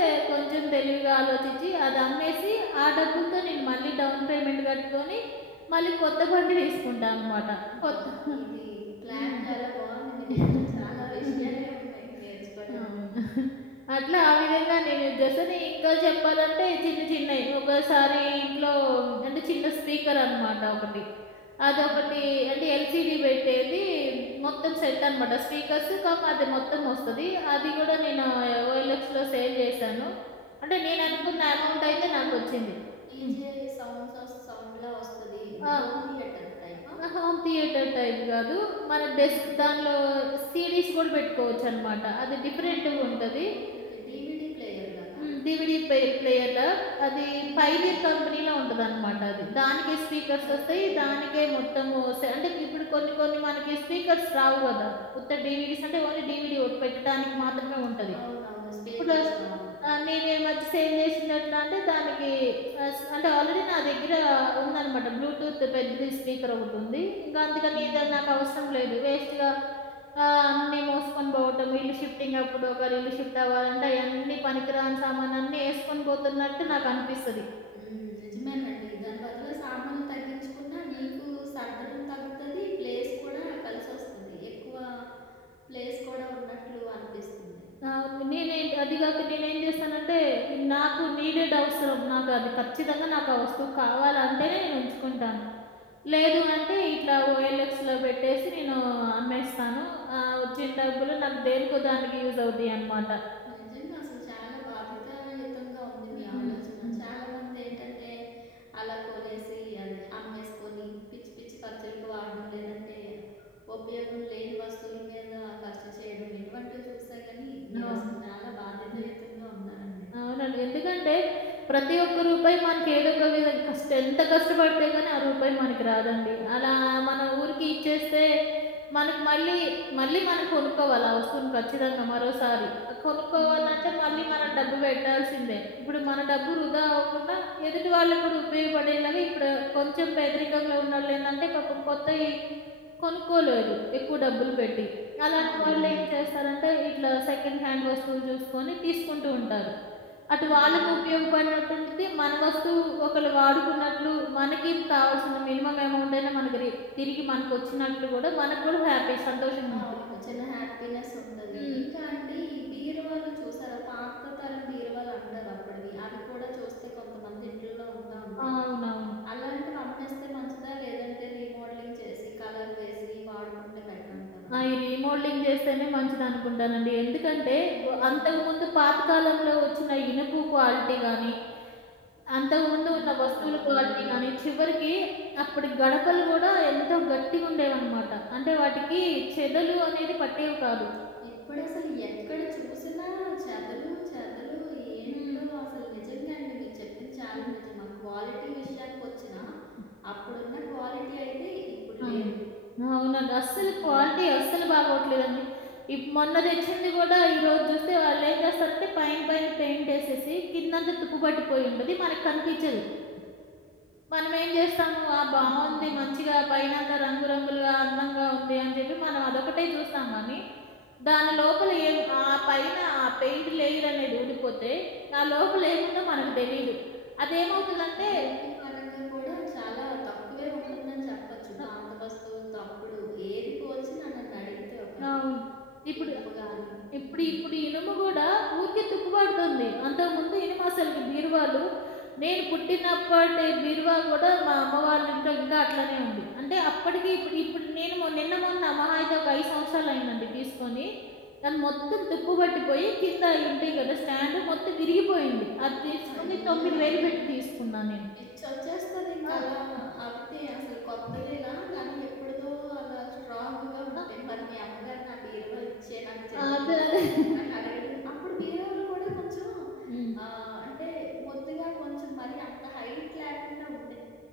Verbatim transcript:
కొంచెం తెలివిగా ఆలోచించి అది అమ్మేసి ఆ డబ్బులతో నేను మళ్ళీ డౌన్ పేమెంట్ కట్టుకొని మళ్ళీ కొత్త బండి తీసుకుంటాను అనమాట. కొత్త ప్లాన్ చాలా బాగుంది, చాలా విషయాలే ఉన్నాయి నేర్చుకోవడం. అట్లా ఆ విధంగా నేను జస్ట్ ఇంకా చెప్పాలంటే చిన్న చిన్నవి ఒకసారి ఇంట్లో అంటే చిన్న స్పీకర్ అనమాట ఒకటి, అదొకటి అంటే ఎల్సిడి పెట్టేది మొత్తం సెట్ అనమాట స్పీకర్స్ కాక అది మొత్తం వస్తుంది. అది కూడా నేను ఓఎల్ఎక్స్లో సేల్ చేశాను. అంటే నేను అనుకున్న అమౌంట్ అయితే నాకు వచ్చింది. హోమ్ థియేటర్ టైప్ కాదు, మన డెస్క్ దానిలో సిడీస్ కూడా పెట్టుకోవచ్చు అనమాట. అది డిఫరెంట్గా ఉంటుంది. డివిడి ప్లేయర్ డివిడి ప్లేయర్లో అది పైనీర్ కంపెనీలో ఉంటుంది అనమాట. అది దానికే స్పీకర్స్ వస్తాయి, దానికే మొత్తము అంటే ఇప్పుడు కొన్ని కొన్ని మనకి స్పీకర్స్ రావు కదా కొత్త డివిడీస్, అంటే ఓన్లీ డివిడి పెట్టడానికి మాత్రమే ఉంటుంది. ఇప్పుడు నేను ఈ మధ్య సేల్ చేసినట్లు అంటే దానికి అంటే ఆల్రెడీ నా దగ్గర ఉందన్నమాట బ్లూటూత్ పెద్ద స్పీకర్ ఒకటి ఉంది. ఇంకా అందుకని ఇది నాకు అవసరం లేదు, వేస్ట్గా అన్నీ మోసుకొని పోవటం, ఇల్లు షిఫ్టింగ్ అప్పుడు ఒక ఇల్లు షిఫ్ట్ అవ్వాలంటే అవన్నీ పనికిరాని సామాన్ అన్నీ వేసుకొని పోతున్నట్టు నాకు అనిపిస్తుంది. నిజమేనండి, దాని బదులు సామాన్లు తగ్గించుకున్నా నీకు సర్దడం తగ్గుతుంది, ప్లేస్ కూడా కలిసి వస్తుంది, ఎక్కువ ప్లేస్ కూడా ఉన్నట్లు అనిపిస్తుంది. నేనే అది కాక నేనేం చేస్తానంటే నాకు నీడెడ్ అవసరం, నాకు అది ఖచ్చితంగా నాకు ఆ వస్తువు కావాలంటేనే నేను ఉంచుకుంటాను. లేదు అంటే ఇట్లా ఓఎల్ఎక్స్లో పెట్టేసి నేను అమ్మేస్తాను. వచ్చిన డబ్బులు నాకు దేనికో దానికి యూజ్ అవుతాయి అన్నమాట. నిజంగా అసలు చాలా బాధ్యతాయుతంగా ఉంది మీ ఆలోచన. చాలా మంది ఏంటంటే అలా కొనేసి అది అమ్మేసుకొని పిచ్చి పిచ్చి ఖర్చులకు వాడడం, లేదంటే ఉపయోగం లేని వస్తువుల మీద ఖర్చు చేయడం, ఇటువంటివి చూసా కానీ చాలా బాధ్యతాయుతంగా ఉన్నారండి. అవునండి, ఎందుకంటే ప్రతి ఒక్క రూపాయి మనకి ఏదో ఒక విధంగా కష్టం ఎంత కష్టపడితే కానీ ఆ రూపాయి మనకి రాదండి. అలా మన ఊరికి ఇచ్చేస్తే మనకు మళ్ళీ మళ్ళీ మనం కొనుక్కోవాలి ఆ వస్తువుని ఖచ్చితంగా. మరోసారి కొనుక్కోవాలంటే మళ్ళీ మనం డబ్బు పెట్టాల్సిందే. ఇప్పుడు మన డబ్బు వృధా అవ్వకుండా ఎదుటి వాళ్ళకు కూడా ఉపయోగపడేలాగా ఇప్పుడు కొంచెం పేదరికంలో ఉన్న వాళ్ళు ఏంటంటే పాపం కొత్తవి కొనుక్కోలేదు ఎక్కువ డబ్బులు పెట్టి. అలాంటి వాళ్ళు ఏం చేస్తారంటే ఇట్లా సెకండ్ హ్యాండ్ వస్తువులు చూసుకొని తీసుకుంటూ ఉంటారు. అటు వాళ్ళకు ఉపయోగపడినట్టుంది, మన వస్తువు ఒకరు వాడుకున్నట్లు, మనకి కావాల్సిన మినిమం అమౌంట్ అయినా మనకి తిరిగి మనకు వచ్చినట్లు కూడా మనకు కూడా హ్యాపీ సంతోషంగా ఉంటుంది, చిన్న హ్యాపీనెస్ ఉంటుంది. ఇంకా అంటే ఈ బీరువాలు చూసారా, పాత తరం బీరువాలు అంటారు అప్పటివి, అవి కూడా చూస్తే కొంతమంది ఇంట్లో ఉంటాం. అవునవును, అలాంటివి అమ్మేస్తే మంచిదా, లేదంటే రీమోడలింగ్ చేసి కలర్ వేసి వాడుకుంటే బెటర్ అంటారు? ఈ రీమోడలింగ్ చేస్తేనే మంచిది అనుకుంటానండి. ఎందుకంటే అంతకుముందు పాతకాలంలో వచ్చిన ఇనుపు క్వాలిటీ కానీ అంతకుముందు ఉన్న వస్తువుల క్వాలిటీ కానీ చివరికి అప్పటి గడపలు కూడా ఎంతో గట్టిగా ఉండేవన్నమాట. అంటే వాటికి చెదలు అనేది పట్టేవి కాదు. ఇప్పుడు అసలు ఎక్కడ చూసినా చెదలు చెదలు ఏంటో అసలు. నిజంగా అండి మీరు చెప్పింది చాలా నిజం. మన క్వాలిటీ విషయానికి వచ్చిన అప్పుడున్న క్వాలిటీ అయితే ఇప్పుడు లేదు. అవునండి, అస్సలు క్వాలిటీ అస్సలు బాగోట్లేదండి. ఇప్పుడు మొన్న తెచ్చింది కూడా ఈరోజు చూస్తే వాళ్ళు ఏం చేస్తారంటే పైన పైన పెయింట్ వేసేసి కిందంతా తుప్పు పట్టిపోయి ఉంటుంది, మనకి కనిపించదు. మనం ఏం చేస్తాము, ఆ బాగుంది మంచిగా పైన రంగురంగులుగా అందంగా ఉంది అని చెప్పి మనం అదొకటే చూస్తాం. కానీ దాని లోపల ఏం ఆ పైన ఆ పెయింట్ లేయర్ అనేది ఊడిపోతే ఆ లోపల ఏముందో మనకు తెలియదు. అదేమవుతుందంటే కూడా చాలా తక్కువే ఉంటుందని చెప్పచ్చు. పాత వస్తువులు తప్పుడు ఏది పోల్చి నన్ను అడిగితే ఇప్పుడు ఇప్పుడు ఇప్పుడు ఇనుము కూడా ఊరికి తుప్పుపడుతుంది. అంతకుముందు ఇనుము అసలు బీరువాలు నేను పుట్టినప్పటి బీరువా కూడా మా అమ్మ వాళ్ళ ఇంట్లో ఇంకా అట్లనే ఉంది. అంటే అప్పటికి ఇప్పుడు ఇప్పుడు నేను నిన్న మొన్న మహా అయితే ఒక ఐదు సంవత్సరాలు అయిందండి తీసుకొని, దాన్ని మొత్తం తుప్పు పట్టిపోయి కింద ఉంటాయి కదా స్టాండ్ మొత్తం విరిగిపోయింది. అది తీసుకొని తొమ్మిది వేలు పెట్టి తీసుకున్నాను నేను. వచ్చేస్తుంది అసలు కొత్తగా కానీ ఎప్పుడుదో అలా స్ట్రాంగ్గా ఉంటాయి. మరి మీ అమ్మగారు నా బీరువా ఇచ్చే నాకు అప్పుడు బీరువాలు కూడా కొంచెం అంటే ముద్దుగా కొంచెం మరి అంత హైట్ లేకుండా ఉంటాయి.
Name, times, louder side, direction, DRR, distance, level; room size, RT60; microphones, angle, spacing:
voice 1, 0.0-5.2 5.7-8.4 9.1-9.4 10.3-10.8 11.2-11.5 12.7-13.5 13.9-21.0 21.6-30.1 30.6-32.7 33.2-33.4 35.6-35.9 37.0-43.5 45.2-58.2 59.0-59.2 59.8-69.6 70.2-77.4 87.8-95.4 96.0-103.2 106.1-106.6 106.8-107.0 117.7-118.2 120.1-128.4 128.9-132.7 133.0-142.4 143.0-144.9 145.2-149.7 150.3-159.8 161.5-161.8 168.4-169.2 174.1-174.2 174.5-181.7 182.3-185.1 185.3-190.9 192.4-192.5 193.5-193.6 195.1-195.4 197.3-197.5 202.0-202.3 202.8-212.8 214.1-220.4 221.0-226.8 227.2-228.3 235.0-235.4 235.8-236.2 236.9-250.9 251.4-258.1 259.2-259.4 261.7-261.9 264.0-264.1 266.3-267.4 269.9-270.2, left 2 dB, 40° left, 3 dB, 0.7 m, -26 dB
voice 2, 7.6-12.9 21.7-22.2 31.0-32.3 33.1-37.0 39.2-39.5 42.5-45.4 47.4-47.9 50.4-51.0 57.3-59.8 67.7-68.2 77.7-85.4 85.7-87.7 103.5-120.1 133.3-134.5 145.4-146.0 150.4-151.2 159.7-168.5 169.2-174.6 177.7-178.3 182.9-184.1 191.2-199.8 200.0-202.4 203.5-204.0 215.4-216.0 227.5-235.1 235.9-237.4 256.0-257.1 258.1-266.7 267.3-273.9, equal, 20° left, -5 dB, 3.3 m, -38 dB
15.5 x 9.5 x 6.5 m, 2.5 s
head